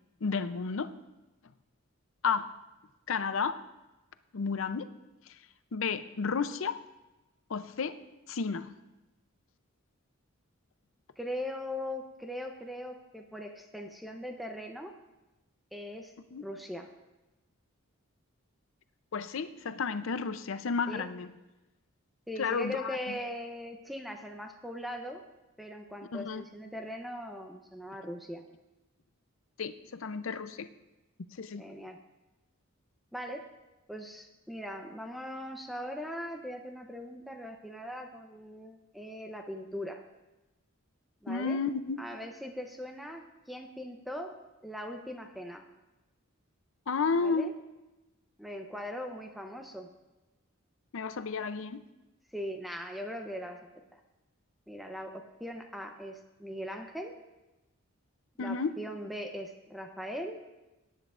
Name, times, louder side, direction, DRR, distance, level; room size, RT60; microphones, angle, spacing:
voice 1, 0.2-0.9 2.2-2.5 3.1-3.6 4.3-4.9 5.7-6.8 7.5-8.0 8.3-8.7 16.3-16.4 19.1-21.3 22.4-23.2 26.1-26.4 29.6-30.7 31.4-31.6 41.3-42.0 46.9-47.5 50.9-51.8 58.4-58.8, left 5 dB, 65° left, 12 dB, 0.5 m, -32 dB
voice 2, 11.2-15.0 15.7-16.1 16.4-16.9 20.9-21.1 22.3-25.2 25.6-28.4 31.6-32.0 33.1-33.5 33.9-40.0 41.2-41.6 42.0-44.4 44.6-45.7 47.2-47.5 48.4-49.9 52.3-54.0 54.7-57.2 58.4-60.3, equal, ahead, 4 dB, 0.6 m, -40 dB
18.5 x 10.0 x 2.5 m, 1.0 s
head